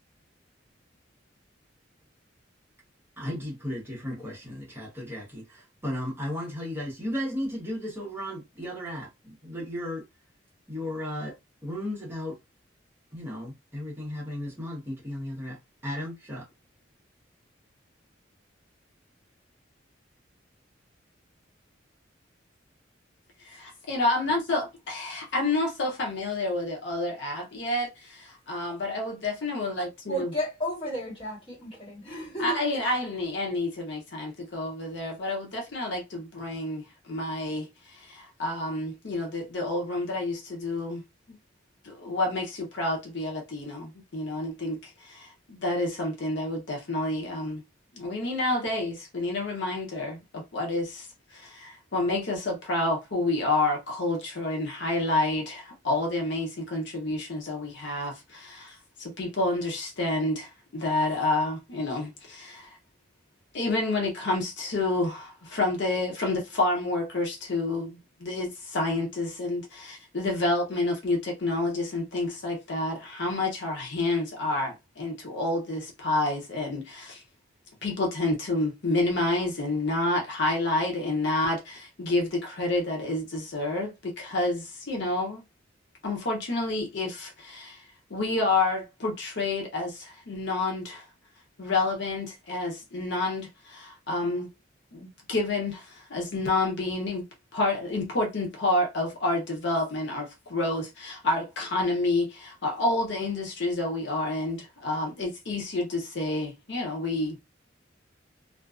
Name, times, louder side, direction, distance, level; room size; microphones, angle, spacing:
voice 1, 3.2-10.0 10.7-12.4 13.1-16.5, left 1 dB, 10° right, 0.8 m, -35 dB
voice 2, 23.4-30.3 32.4-41.0 41.3-41.4 41.8-47.6 47.9-62.8 63.5-77.2 77.8-85.4 86.0-91.1 91.6-94.5 94.9-97.3 97.5-107.4, left 2 dB, 65° left, 0.7 m, -29 dB
voice 3, 30.1-32.6, equal, 25° left, 1.7 m, -33 dB
2.4 x 2.3 x 2.3 m
head